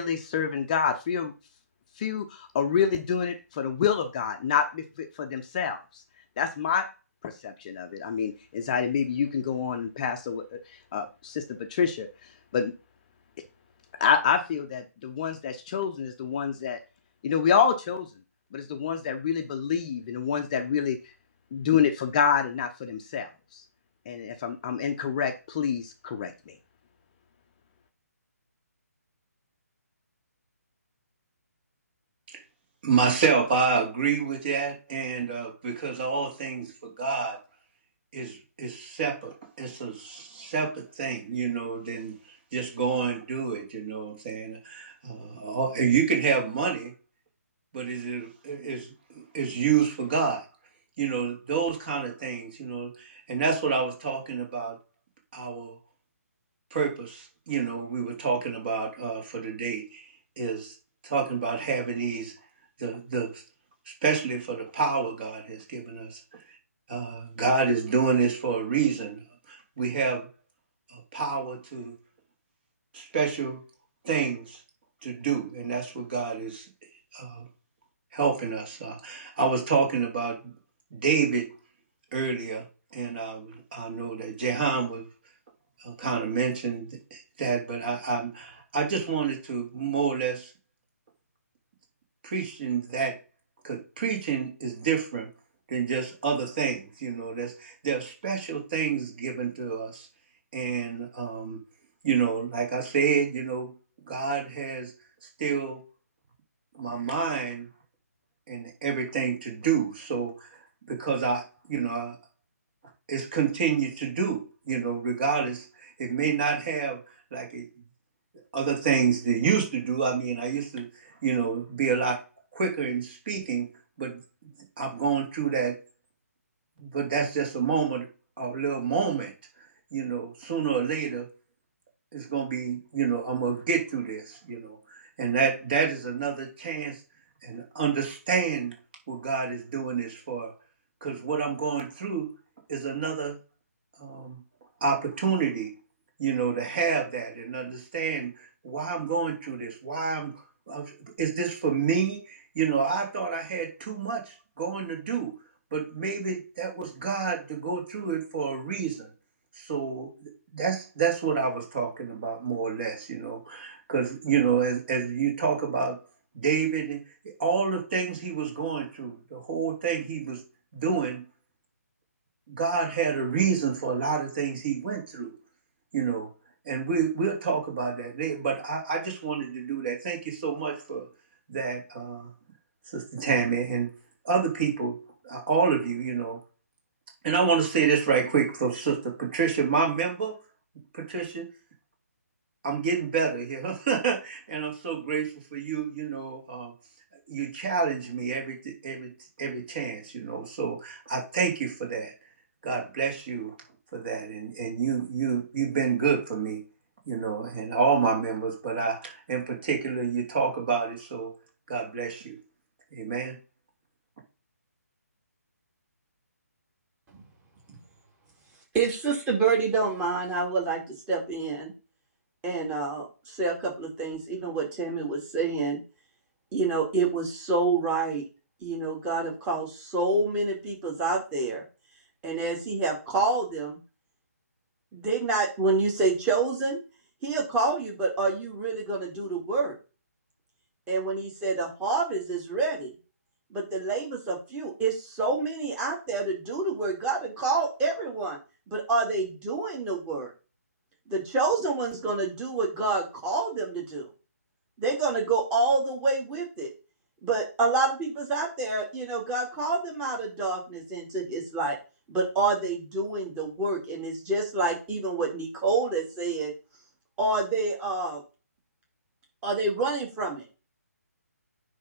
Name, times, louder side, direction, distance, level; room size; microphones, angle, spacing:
voice 1, 0.0-1.3 2.0-6.0 6.4-6.8 7.2-12.7 14.0-16.8 17.2-18.1 18.5-21.0 21.5-23.6 24.1-26.6, left 7 dB, 30° left, 0.8 m, -27 dB
voice 2, 32.8-37.4 38.1-42.2 42.5-46.9 47.7-50.4 51.0-54.8 55.3-55.8 56.7-60.1 60.4-60.7 61.0-62.3 62.8-63.4 63.9-66.2 66.9-70.3 70.9-71.9 72.9-73.6 74.0-74.6 75.0-76.6 77.1-77.4 78.1-80.5 80.9-81.5 82.1-82.6 82.9-85.1 85.8-90.5 92.2-93.2 93.6-95.3 95.7-100.1 100.5-101.6 102.0-103.7 104.1-104.9 105.4-105.8 106.7-107.7 108.5-110.5 110.9-112.2 113.1-117.0 117.3-117.7 118.5-122.2 122.5-123.7 124.0-124.2 124.8-125.8 126.8-128.1 128.4-129.3 129.9-131.3 132.1-137.0 137.4-138.7 139.1-140.5 141.0-142.3 142.7-143.4 144.0-144.4 144.8-145.7 146.2-150.3 150.7-155.3 155.7-159.1 159.6-166.0 166.3-170.4 170.7-171.2 172.5-175.3 175.9-176.3 176.6-181.1 181.5-182.3 182.9-183.9 184.2-185.0 185.2-186.4 187.2-190.4 190.9-191.5 192.6-196.7 197.3-202.1 202.6-203.5 203.9-206.6 207.1-211.3 211.7-212.4 212.9-213.4, right 6 dB, 35° right, 3.2 m, -28 dB
voice 3, 218.7-220.8 221.1-221.7 222.4-225.8 226.5-228.2 228.6-231.6 232.2-233.8 234.9-236.8 237.2-239.7 240.9-242.9 243.5-248.4 248.7-250.3 251.1-254.1 254.8-256.7 257.2-261.8 262.1-266.5 267.2-268.2 269.4-270.4, right 3 dB, 15° right, 2.5 m, -27 dB
9.6 x 3.6 x 5.4 m
figure-of-eight pair, 145°, 9 cm